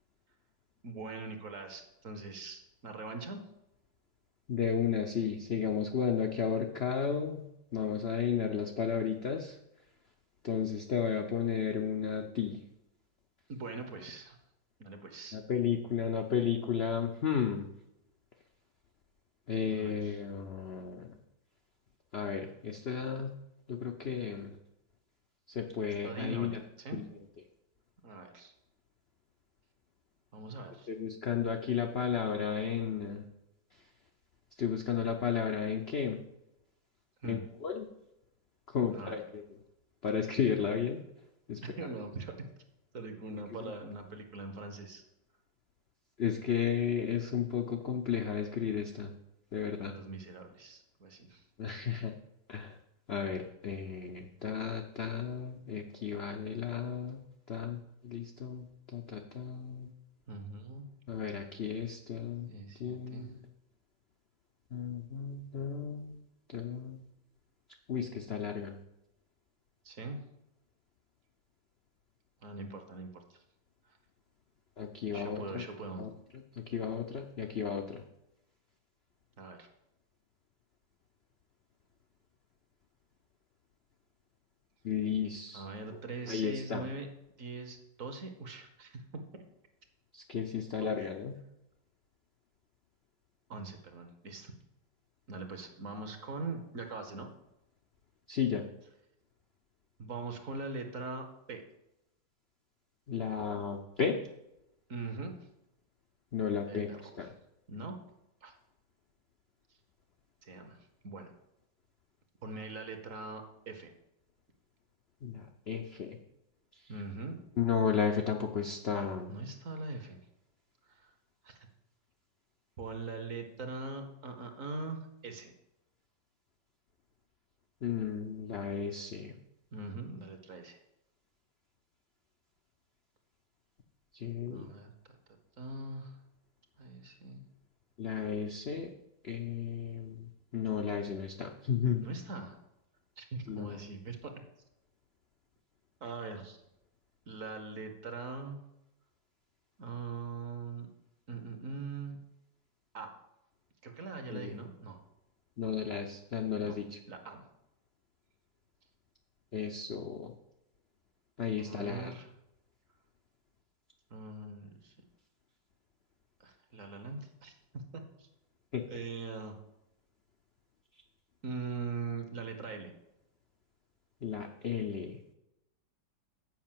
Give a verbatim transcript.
Bueno, Nicolás, entonces, ¿la revancha? De una, sí, sigamos jugando aquí ahorcado. Vamos a adivinar las palabritas. Entonces te voy a poner una a ti. Bueno, pues, dale Una pues. película, una película. hmm, A ver. eh, a ver, esta yo creo que se ¿Está puede adivinar adivinable, ¿sí? fácilmente. A ver, vamos a ver. Estoy buscando aquí la palabra en. Estoy buscando la palabra en qué. En Hmm, Google, como A para ver. que, para escribirla bien. Espera. No, pero sale con una, pala- una película en francés. Es que es un poco compleja de escribir esta, de verdad. Los Miserables, algo así. A ver, eh, ta, ta, equivale la, ta, listo, ta, ta, ta. Ujú, A ver, aquí está. diecisiete. Tiene- ta. Uy, es que está larga. ¿Sí? Ah, no importa, no importa. Aquí va Yo puedo, otra, yo aquí va puedo. otra, aquí va otra y aquí va otra. A ver. A ver, Listo. tres, Ahí seis, está. nueve, diez, doce. Uy. Es que sí está larga, ¿no? Once, perdón. Listo. Dale, pues, vamos con... Ya acabaste, ¿no? Sí, ya. Vamos con la letra P. La P, Ujú, no la P no Pegajoso. está. ¿No? Damn. Bueno, ponme ahí la letra F. La F. Ujú, No, la F tampoco está. No está la F. Pon la letra ah, ah, ah, S. Mm, la S. Ujú, la letra S. A Sí, ver, ta, ta, ta. La S. la S. eh, No, la S no está. No está. ¿Cómo No. así? Pero, a ver, la letra ah, mm, mm, mm, A. Creo que la A ya la dije, ¿no? Eh, No, no, no las, la- no las has no, dicho. la A. Eso. Ahí A está la ver. A. mm, sí, La La Land. Eh, mm, la letra L. La L.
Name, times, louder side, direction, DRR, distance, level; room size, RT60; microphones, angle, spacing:
voice 1, 0.8-3.4 13.5-14.4 14.8-15.4 19.6-20.2 26.0-27.0 28.0-28.5 30.3-30.9 37.2-37.4 38.9-39.2 41.6-42.3 42.9-45.0 49.8-51.4 60.3-60.8 62.5-63.3 69.8-70.2 72.4-73.4 73.9-74.0 75.1-76.1 79.4-79.7 85.5-87.1 87.4-89.4 90.8-91.2 93.5-94.5 95.3-97.4 100.0-101.6 104.9-105.5 106.7-107.0 107.7-108.0 108.4-108.6 110.4-110.8 111.0-111.3 112.4-113.9 116.9-117.3 119.3-120.2 120.9-121.1 121.4-121.6 122.8-125.5 129.7-130.8 134.5-135.2 135.6-136.2 136.8-137.4 142.0-142.6 143.2-144.3 146.0-146.6 147.3-148.6 149.8-150.9 151.3-152.2 152.9-153.1 153.8-155.0 156.6-156.8 157.1-157.5 161.6-162.3 164.1-164.9 166.4-168.3 168.9-169.6 171.4-172.9, right 3 dB, 50° right, 6 dB, 1.2 m, -42 dB
voice 2, 4.5-9.6 10.4-12.6 15.3-17.7 19.5-21.2 22.1-23.3 23.7-24.6 25.5-26.6 26.9-27.1 30.9-33.3 34.6-36.2 37.2-37.9 38.7-39.4 40.0-41.0 41.5-41.6 46.2-49.1 49.5-49.9 51.6-52.1 52.5-52.7 53.1-57.2 57.5-58.7 58.9-59.9 61.1-62.5 62.8-63.4 64.7-66.2 66.5-67.1 67.9-68.8 74.8-75.6 76.0-76.1 76.5-78.0 84.8-85.6 86.3-86.8 90.1-91.4 98.3-98.7 103.1-104.2 106.3-107.3 115.2-116.2 117.6-119.3 127.8-129.4 134.1-134.7 138.0-138.9 139.2-140.2 140.5-142.1 143.5-143.8 154.3-154.6 155.6-157.0 159.5-160.3 161.4-162.1 168.7-168.9 174.2-175.2, left 7 dB, 75° left, 3 dB, 0.5 m, -33 dB
7.6 x 5.1 x 7.4 m, 0.88 s
omnidirectional pair, 2.0 m